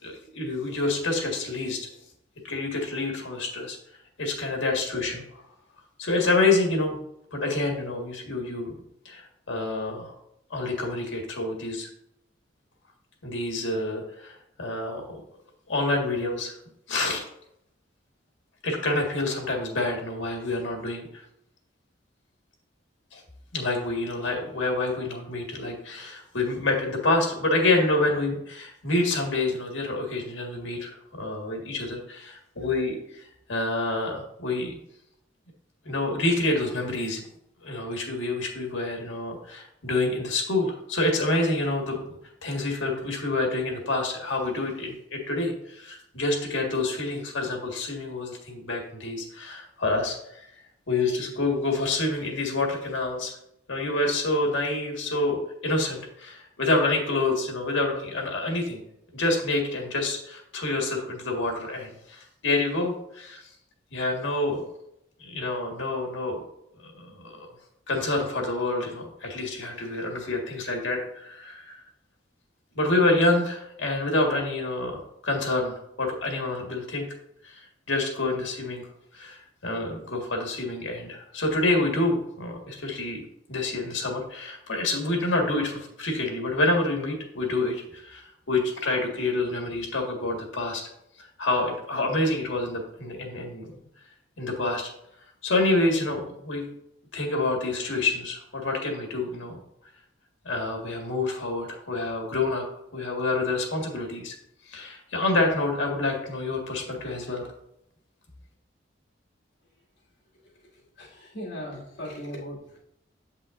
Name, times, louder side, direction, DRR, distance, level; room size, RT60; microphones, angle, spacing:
voice 1, 0.0-1.9 2.4-3.8 4.2-5.4 6.0-7.0 7.3-8.8 9.0-10.1 10.5-11.9 13.2-15.2 15.7-16.6 16.9-17.2 18.6-21.1 23.1-23.2 23.5-34.8 35.8-37.2 37.6-42.2 42.4-50.4 50.9-53.3 53.7-58.8 59.1-63.5 63.9-64.6 65.2-66.4 66.8-67.5 67.9-71.8 72.7-77.0 77.4-78.9 79.1-83.2 83.5-90.8 91.2-93.8 94.4-94.9 95.4-96.6 97.1-99.6 100.4-102.6 102.9-104.3 104.6-107.5, left 2 dB, 85° left, 1 dB, 1.7 m, -27 dB
voice 2, 111.0-112.6, equal, 65° left, -5 dB, 2.3 m, -37 dB
7.9 x 5.5 x 2.5 m, 0.78 s
head